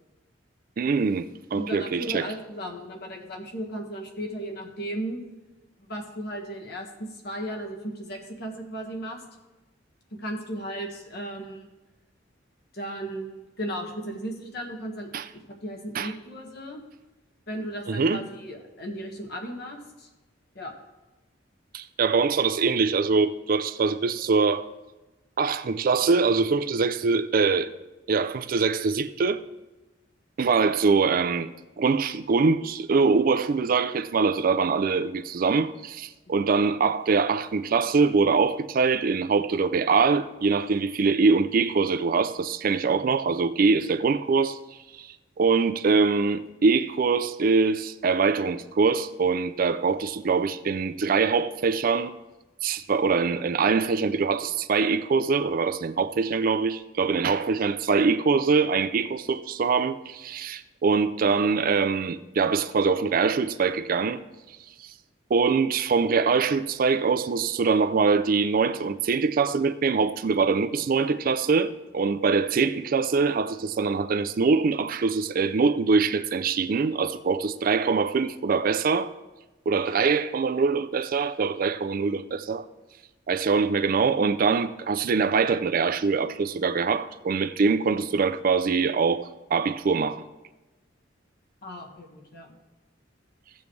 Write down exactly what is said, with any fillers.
Hm, okay, Da okay, ich tut dann check. alles zusammen. Und dann bei der Gesamtschule kannst du dann später, je nachdem, was du halt in den ersten zwei Jahren, also fünfte, sechste Klasse quasi machst, dann kannst du halt ähm, dann, genau, spezialisierst dich dann, du kannst dann, ich glaube, die heißen E-Kurse, wenn du das dann Mhm. quasi in die Richtung Abi machst. Ja. Ja, bei uns war das ähnlich. Also du hattest quasi bis zur achten Klasse, also fünfte, sechste, äh, ja, fünfte, sechste, siebte, war halt so ähm, Grund, Grund äh, Oberschule, sage ich jetzt mal. Also da waren alle irgendwie zusammen. Und dann ab der achten Klasse wurde aufgeteilt in Haupt- oder Real, je nachdem, wie viele E- und G-Kurse du hast. Das kenne ich auch noch. Also G ist der Grundkurs und ähm, E-Kurs ist Erweiterungskurs. Und da brauchtest du, glaube ich, in drei Hauptfächern zwei, oder in, in allen Fächern, die du hattest, zwei E-Kurse. Oder war das in den Hauptfächern, glaube ich? Ich glaube, in den Hauptfächern zwei E-Kurse, einen G-Kurs durftest du haben. Und dann ähm, ja, bist du quasi auf den Realschulzweig gegangen. Und vom Realschulzweig aus musstest du dann nochmal die neunte und zehnte Klasse mitnehmen. Hauptschule war dann nur bis neunte Klasse. Und bei der zehnten Klasse hat sich das dann anhand deines Notenabschlusses, äh, Notendurchschnitts entschieden. Also du brauchtest drei Komma fünf oder besser. Oder drei Komma null und besser. Ich glaube drei Komma null und besser. Weiß ja auch nicht mehr genau. Und dann hast du den erweiterten Realschulabschluss sogar gehabt. Und mit dem konntest du dann quasi auch Abitur machen. Ah, okay, gut, ja.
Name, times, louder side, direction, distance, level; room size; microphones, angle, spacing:
voice 1, 0.8-2.2 15.1-15.3 16.0-16.1 17.9-18.2 21.7-24.7 25.4-27.7 28.1-29.4 30.4-31.5 31.8-44.6 45.0-45.1 45.4-52.1 52.6-64.2 65.3-79.1 79.7-82.6 83.3-90.2, right 4 dB, 50° right, 0.4 m, -23 dB
voice 2, 1.5-5.2 5.9-9.2 10.1-11.6 12.7-16.8 17.5-20.1 20.5-20.7 91.6-92.6, right 1 dB, 60° left, 1.5 m, -35 dB
15.5 x 7.0 x 3.2 m
head